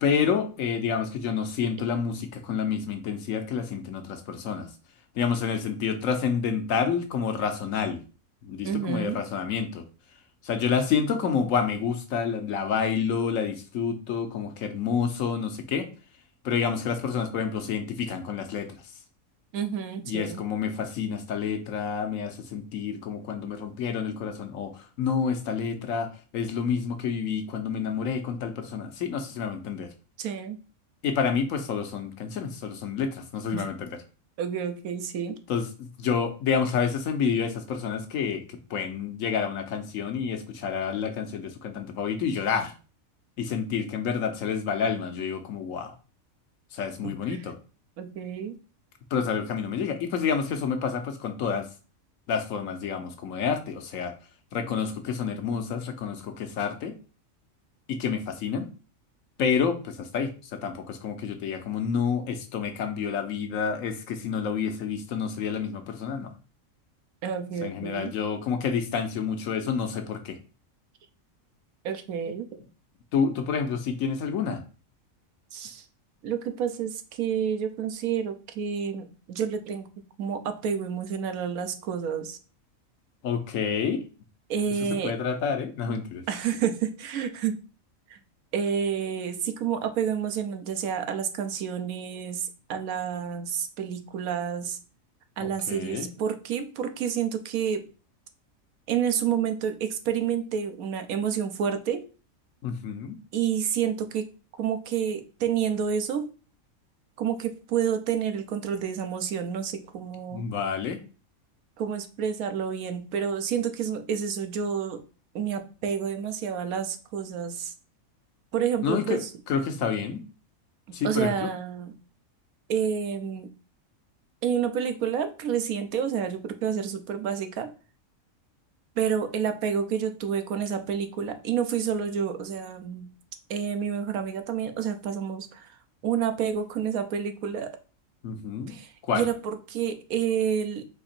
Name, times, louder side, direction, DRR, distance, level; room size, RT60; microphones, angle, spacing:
voice 1, 0.0-4.7 5.2-8.0 8.4-9.8 10.4-15.9 16.4-18.7 20.0-29.9 31.0-33.9 35.5-42.7 43.4-45.9 46.7-47.5 49.1-51.7 52.3-54.1 54.5-56.9 57.9-58.7 59.4-66.3 67.6-70.4 73.1-74.6 83.2-84.0 85.0-86.2 95.4-96.1 102.6-103.2 110.3-111.0 118.8-119.2 119.5-120.2 120.9-121.5 138.2-138.7 139.0-139.3, left 6 dB, 75° left, 7 dB, 1.1 m, -29 dB
voice 2, 8.6-9.2 19.5-20.4 30.2-30.6 33.5-33.7 34.4-35.4 47.0-47.4 48.0-48.5 67.2-68.1 71.8-72.6 75.5-75.8 76.2-79.9 80.2-82.4 84.5-85.1 86.3-87.5 88.1-88.2 88.5-94.8 95.4-97.8 98.9-102.0 103.3-104.2 104.6-106.3 107.2-110.4 111.8-115.0 115.3-117.7 118.5-119.3 120.9-121.9 122.7-123.5 124.4-127.7 129.0-133.1 133.5-135.7 136.0-137.7 138.7-140.8, right 8 dB, 90° right, 8 dB, 1.2 m, -29 dB
4.3 x 2.8 x 4.2 m, 0.35 s
omnidirectional pair, 1.4 m